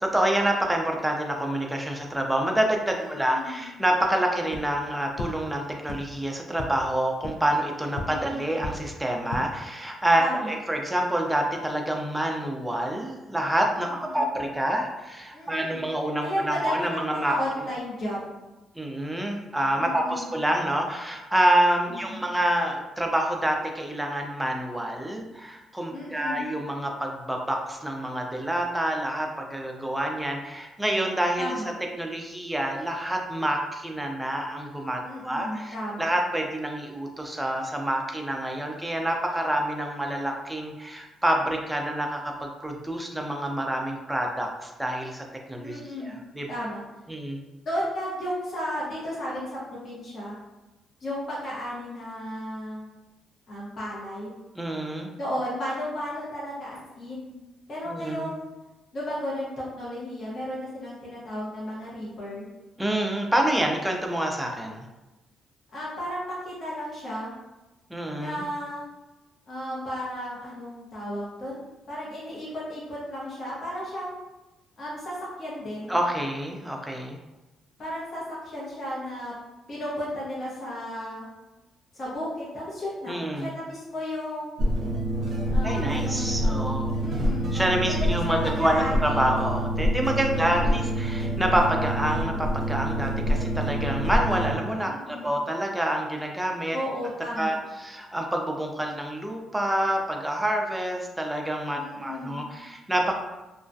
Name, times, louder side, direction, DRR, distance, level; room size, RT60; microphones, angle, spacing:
voice 1, 0.0-17.4 18.7-31.5 32.0-46.5 47.1-47.4 54.6-55.1 57.9-58.3 62.8-64.9 67.9-68.5 75.9-77.2 83.1-83.6 85.6-86.9 87.5-96.8 97.4-103.1, right 1 dB, 5° right, 1 dB, 0.4 m, -27 dB
voice 2, 3.0-3.8 8.1-8.4 10.2-10.5 13.8-14.3 15.3-15.8 16.2-18.2 19.8-20.3 21.9-22.2 25.9-26.5 31.4-31.7 35.0-36.1 45.6-46.1 46.5-46.8 47.6-50.4 51.0-52.9 53.5-54.3 55.2-57.3 57.7-58.5 58.9-62.5 65.7-67.3 68.2-68.9 69.5-71.6 71.9-74.2 74.8-76.0 77.8-79.3 79.7-81.3 81.9-84.6 85.5-86.7 87.0-87.6 87.9-89.3 90.2-91.1 94.9-95.3 96.7-97.6 101.8-102.4, equal, 45° left, -7 dB, 0.8 m, -34 dB
sound 1, 4.5-4.6 5.1-5.3 5.8-6.0 6.5-6.7 7.2-7.3 7.9-8.0 8.6-8.7 9.1-9.4, left 4 dB, 80° left, 0.3 m, -33 dB
sound 2, 84.6-94.5, equal, 60° right, 0.6 m, -26 dB
2.3 x 2.1 x 2.5 m, 1.1 s
cardioid pair, 90°, 0 cm